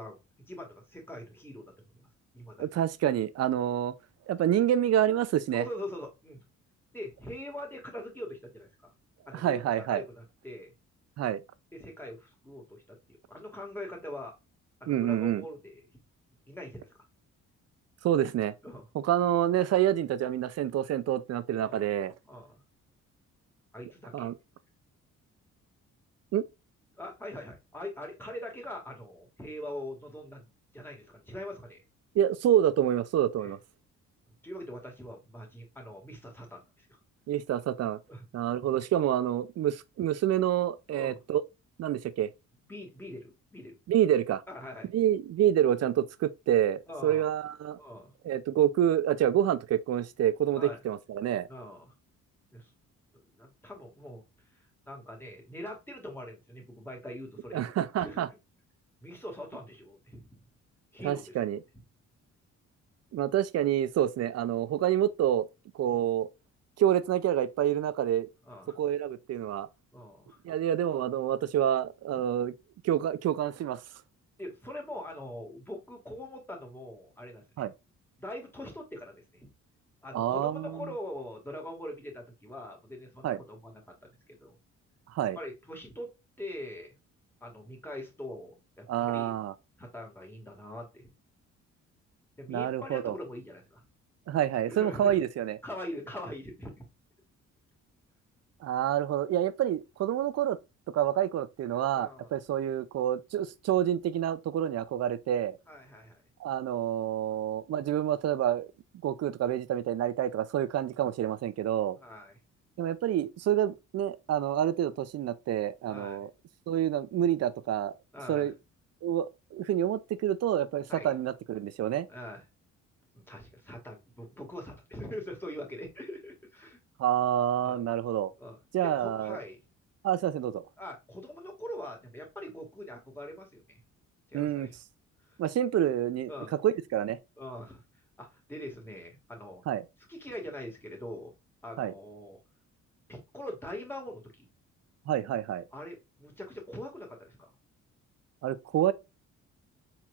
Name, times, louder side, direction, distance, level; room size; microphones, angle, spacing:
voice 1, 0.0-2.1 2.3-2.8 5.5-6.4 6.9-8.9 9.3-10.7 11.7-14.3 14.8-15.8 16.5-16.8 18.6-18.9 21.6-21.9 22.2-22.6 23.7-24.3 27.0-30.5 30.7-31.8 33.4-33.5 34.3-37.0 38.1-38.3 40.9-41.2 42.7-43.8 44.5-44.9 46.9-47.3 47.8-48.1 50.6-50.8 51.5-51.9 52.5-52.7 53.3-54.3 54.9-58.2 59.0-60.3 60.9-61.4 68.5-68.7 69.9-70.4 72.1-72.2 74.4-77.7 78.2-79.5 80.0-84.6 85.4-86.1 86.4-86.9 87.4-89.3 89.8-91.1 92.4-93.9 94.7-95.1 95.6-96.7 101.9-102.3 105.7-106.2 112.0-112.4 115.9-116.2 118.1-118.5 120.9-121.2 122.1-122.4 123.1-126.8 127.6-127.8 128.4-129.6 130.8-133.8 134.3-134.8 135.3-135.4 136.3-136.6 137.4-137.8 138.2-139.6 140.1-141.3 141.6-142.4 143.1-144.5 145.7-147.5, left 1 dB, 5° left, 2.0 m, -43 dB
voice 2, 2.6-3.9 4.3-5.6 9.3-10.0 11.2-11.4 14.9-15.4 18.0-18.5 18.9-22.1 24.1-24.4 26.3-26.4 32.1-33.6 37.3-38.0 38.3-41.4 41.8-42.3 43.9-44.4 44.9-47.8 48.2-51.5 57.5-58.3 61.0-61.6 63.1-65.5 65.7-66.3 66.8-68.3 68.8-69.7 70.4-72.5 72.8-73.8 77.6-77.7 80.1-80.7 83.2-83.4 85.1-85.4 88.9-89.5 92.5-93.1 94.3-95.6 98.6-100.6 100.9-105.6 106.4-108.7 109.0-112.0 112.8-116.3 116.7-117.9 118.3-118.5 119.0-122.1 127.0-128.3 128.7-129.4 130.0-130.6 134.3-134.7 135.4-136.3 136.6-137.2 139.7-139.8 141.8-141.9 145.1-145.6 148.4-148.9, right 11 dB, 55° right, 0.5 m, -28 dB
4.3 x 4.3 x 2.5 m
cardioid pair, 90°, 30 cm